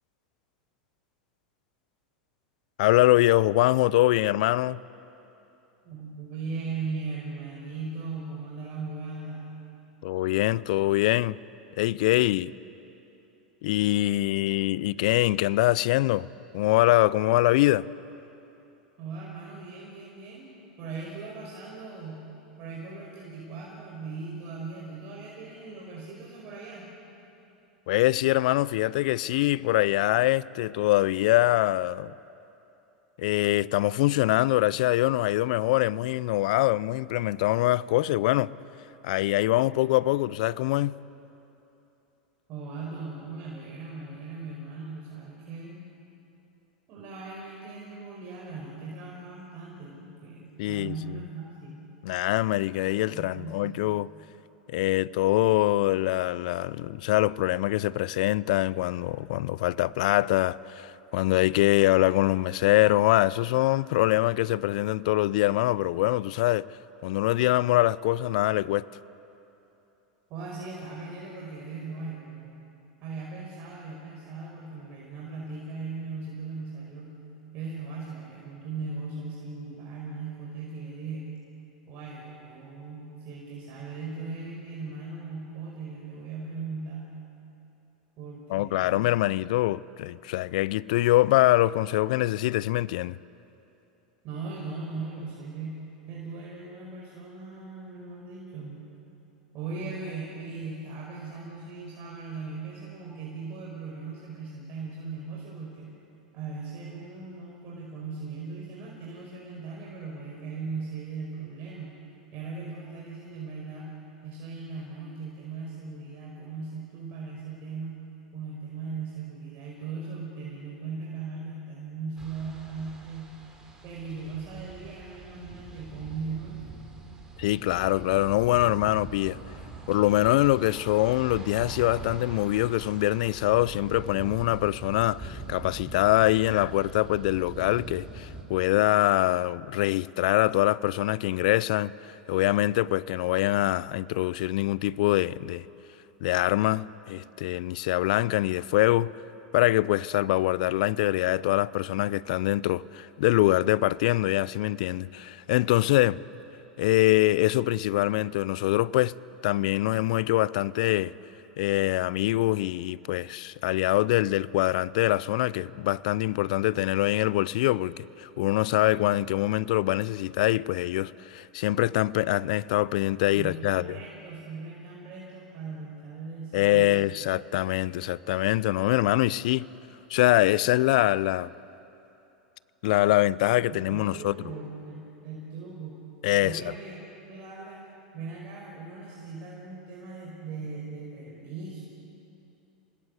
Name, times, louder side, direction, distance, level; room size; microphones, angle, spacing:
voice 1, 2.8-4.8 10.0-11.4 11.8-12.5 13.6-16.3 16.5-17.8 27.9-32.1 33.2-38.5 39.0-40.9 50.6-51.2 52.0-54.1 54.7-66.7 67.0-68.8 88.5-93.2 127.4-129.4 129.9-141.9 142.3-145.6 146.2-149.1 149.5-156.2 156.8-159.1 159.4-161.1 161.6-174.0 176.5-179.7 180.1-181.5 182.8-184.3 186.2-186.6, left 17 dB, 65° left, 0.5 m, -24 dB
voice 2, 5.8-9.6 19.0-22.2 22.6-26.9 42.5-45.8 46.9-51.9 53.1-53.8 70.3-72.6 73.0-77.2 77.5-81.3 81.9-87.1 88.2-89.2 94.2-95.8 96.1-98.8 99.5-105.9 106.3-111.9 112.3-113.9 114.2-118.0 118.3-123.4 123.8-126.8 173.3-177.1 183.7-186.0 186.4-187.8 188.1-191.8, right 4 dB, 50° right, 5.2 m, -38 dB
sound 1, 122.2-138.4, right 3 dB, 15° right, 4.8 m, -43 dB
28.0 x 19.5 x 8.2 m
hypercardioid pair, 90°, 4 cm